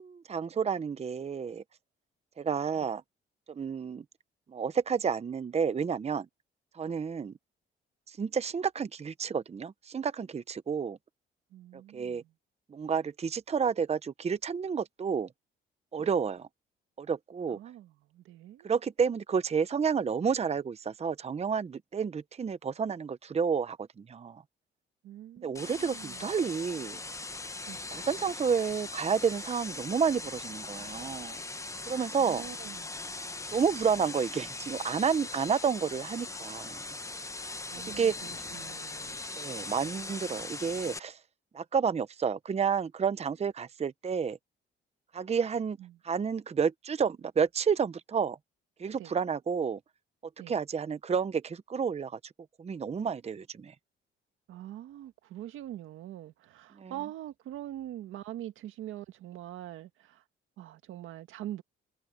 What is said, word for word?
장소라는 게 제가 좀 뭐 어색하지 않는데 왜냐면 저는 진짜 심각한 길치거든요. 심각한 길치고 이렇게 음. 뭔가를 디지털화 돼 가지고 길을 찾는 것도 어려워요. 어렵고 아 네. 그렇기 때문에 그걸 제 성향을 너무 잘 알고 있어서 정형한 루 된 루틴을 벗어나는 걸 두려워하거든요. 근데 올해 들어서 음. 유달리 네. 낯선 장소에 가야 되는 상황이 너무 많이 벌어지는 거예요. 그러면서 어. 너무 불안한 거야 이게 지금 안 한 안 하던 거를 하니까. 그래서 아 이게 그러시군요. 예 많이 힘들어요. 이게 낮과 밤이 없어요. 그냥 그런 장소에 갔을 때 가기 한 음. 가는 그 몇 주 전 며 며칠 전부터 계속 네. 불안하고 '어떻게 네. 하지?' 하는 그런 게 계속 끌어올라 가지고 고민이 너무 많이 돼요 요즘에. 아 그러시군요. 네. 아 그런 마음이 드시면 정말 아 정말 잠 못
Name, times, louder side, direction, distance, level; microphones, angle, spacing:
voice 1, 0.0-1.6 2.4-3.0 3.5-4.0 4.5-6.3 6.7-7.3 8.1-11.0 11.7-12.2 12.7-15.3 15.9-16.5 17.0-17.6 18.6-24.4 25.4-27.0 27.9-31.4 31.9-32.4 33.5-36.8 38.0-38.3 39.4-41.2 41.5-44.4 45.1-45.8 46.0-48.4 48.8-49.8 50.5-52.2 52.6-53.7 56.8-56.9, right 6 dB, 30° right, 0.8 m, -30 dB
voice 2, 11.5-12.3 16.0-16.1 17.5-18.7 25.0-26.3 27.6-27.8 32.2-32.9 37.6-39.2 45.8-46.0 49.0-49.1 50.4-50.5 54.5-60.2 60.6-61.6, right 13 dB, 85° right, 1.8 m, -44 dB
sound 1, 25.6-41.0, left 3 dB, 15° left, 1.0 m, -40 dB
cardioid pair, 90°, 20 cm